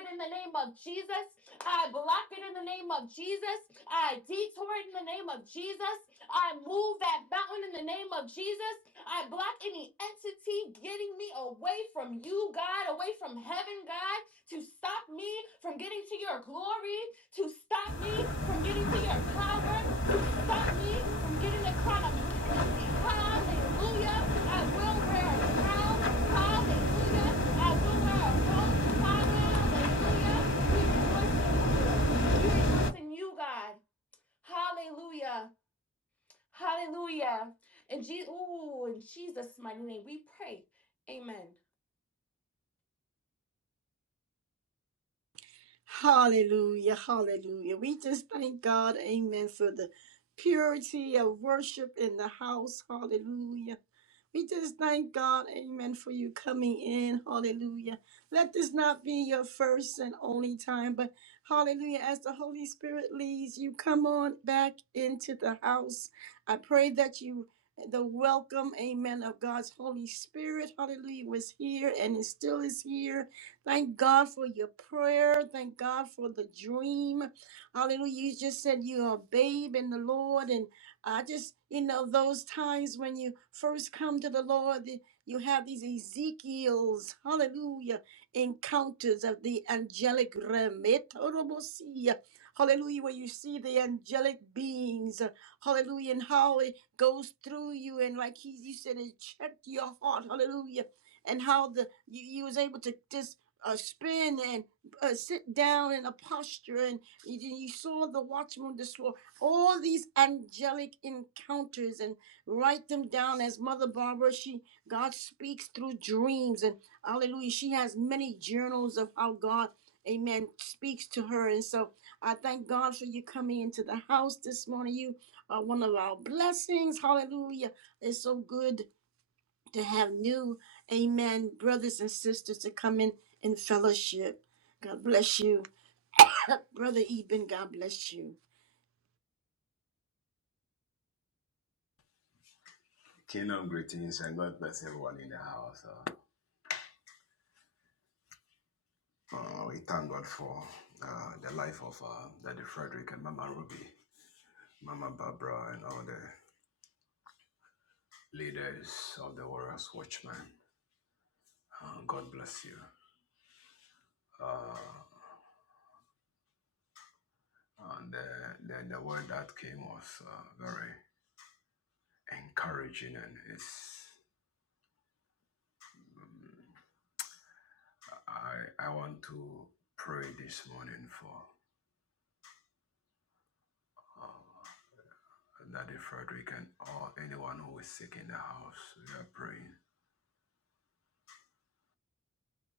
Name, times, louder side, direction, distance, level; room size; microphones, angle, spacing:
voice 1, 0.0-32.1 32.4-33.8 34.4-35.5 36.5-40.6 41.1-41.5, left 2 dB, 5° left, 0.5 m, -37 dB
sound 1, 17.9-32.9, equal, 60° left, 1.2 m, -29 dB
voice 2, 45.9-49.9 50.4-53.8 54.3-58.0 58.3-61.1 61.5-67.4 67.8-85.0 85.3-92.2 92.6-96.7 97.0-100.9 101.2-103.3 103.6-104.6 104.9-109.1 109.4-112.2 112.5-114.6 114.9-116.7 117.0-119.7 120.0-125.1 125.5-127.7 128.0-128.8 129.7-130.6 130.9-133.1 133.4-134.3 134.8-135.7 136.1-138.3, right 8 dB, 70° right, 0.4 m, -31 dB
voice 3, 143.3-146.0 146.7-146.9 149.3-153.9 154.8-156.3 158.3-160.5 161.7-162.7 164.4-164.9 167.8-171.0 172.3-173.9 178.3-179.6 180.0-181.4 184.2-184.3 185.7-187.9 188.1-189.6, left 6 dB, 75° left, 0.6 m, -42 dB
3.0 x 2.3 x 4.1 m
head